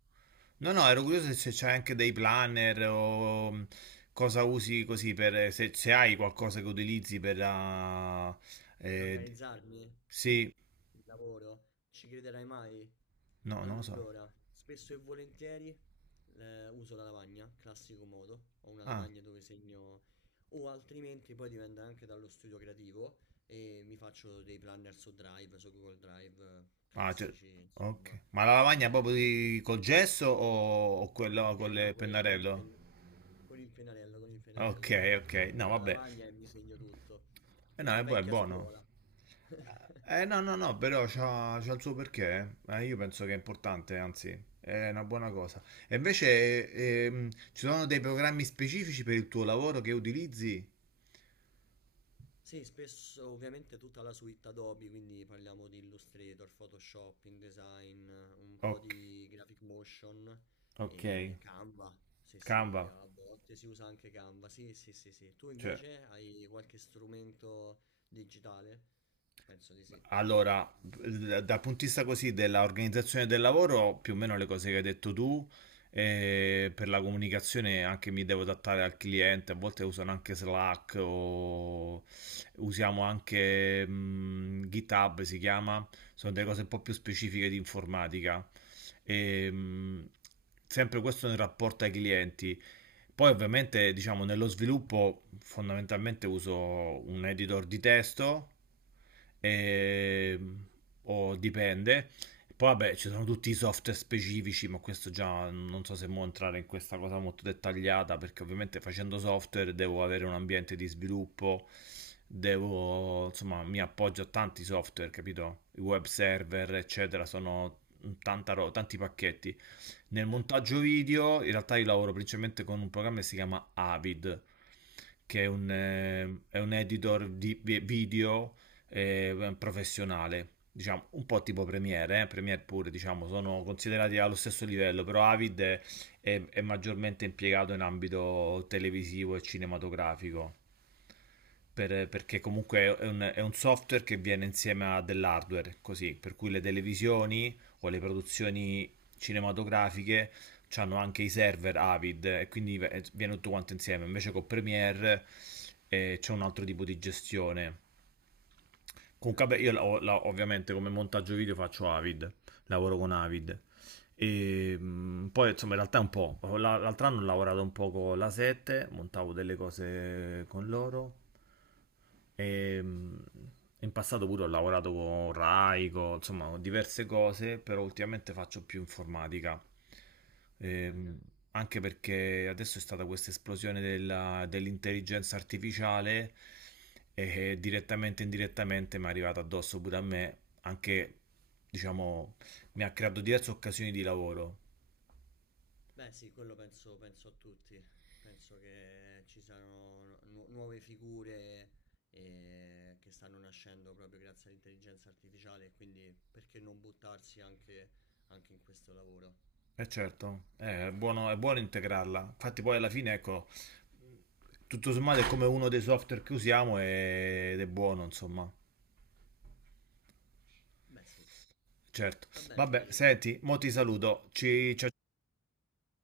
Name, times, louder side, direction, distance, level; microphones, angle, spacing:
voice 1, 0.6-9.2 10.1-10.5 13.4-13.8 18.9-19.0 27.0-27.3 27.8-28.0 28.3-32.6 34.6-36.0 37.8-38.5 40.1-44.4 44.7-50.6 58.6-58.7 60.8-61.3 62.5-62.9 65.6-65.8 70.1-90.1 90.7-92.8 93.2-95.2 95.5-98.5 99.4-100.6 101.0-117.7 118.0-124.4 125.0-128.5 128.9-130.5 130.8-140.5 141.8-147.6 147.8-148.9 149.2-157.8 159.0-171.1 172.4-173.5 173.8-179.6 179.9-180.0 180.6-181.2 181.5-186.7 187.2-190.4 190.6-191.1 191.7-194.5 209.8-213.8 214.0-214.2 214.7-218.5 221.9-224.9, right 6 dB, 45° right, 0.5 m, -33 dB
voice 2, 8.9-10.0 10.9-13.0 13.6-15.9 16.3-28.2 28.7-29.3 31.6-32.8 33.5-35.0 35.5-37.3 37.9-38.8 39.4-40.1 52.4-68.9 69.5-70.1 120.3-120.7 125.9-126.3 133.9-134.0 159.3-159.5 180.8-181.3 196.0-201.7 202.1-208.0 208.3-209.4 220.9-221.3 222.3-223.1 224.8-224.9, left 2 dB, 55° left, 5.6 m, -52 dB
head